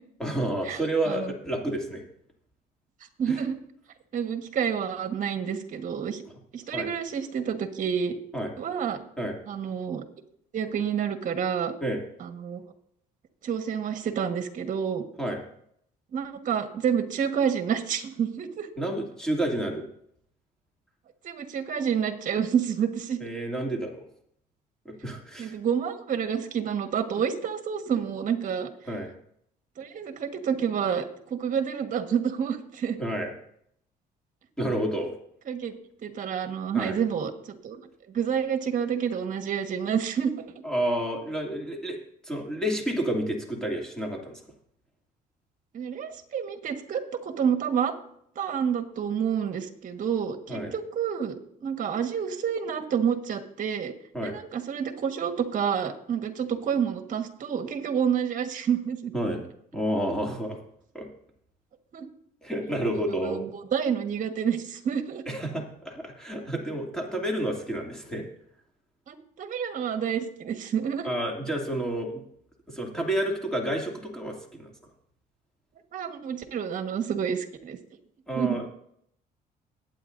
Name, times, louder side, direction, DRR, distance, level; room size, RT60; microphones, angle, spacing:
voice 1, 0.2-2.0 3.3-3.4 6.7-6.9 8.3-8.5 9.2-9.4 11.8-12.0 15.2-15.4 18.8-19.9 23.2-24.0 24.8-25.5 28.9-29.1 33.0-33.3 34.6-35.1 36.7-37.0 40.6-42.0 42.2-44.4 50.5-50.7 54.1-54.4 59.1-59.4 59.7-60.6 60.9-61.1 62.4-63.4 65.3-68.2 71.0-72.2 72.7-74.7 78.3-78.7, right 1 dB, 5° left, 0 dB, 2.7 m, -30 dB
voice 2, 3.2-3.6 4.1-6.2 6.5-8.1 8.6-9.0 9.5-10.0 10.5-11.7 12.2-12.6 13.4-15.0 16.1-18.7 21.2-23.2 25.4-28.7 29.8-31.0 31.3-33.0 35.5-35.7 36.0-37.8 38.1-40.4 45.7-47.9 48.4-51.3 51.6-53.9 54.2-59.1 61.9-62.1 63.1-65.2 69.1-71.1 75.9-77.8 78.4-78.6, right 7 dB, 50° right, 7 dB, 1.5 m, -29 dB
21.0 x 9.0 x 2.7 m, 0.71 s
cardioid pair, 110°, 17 cm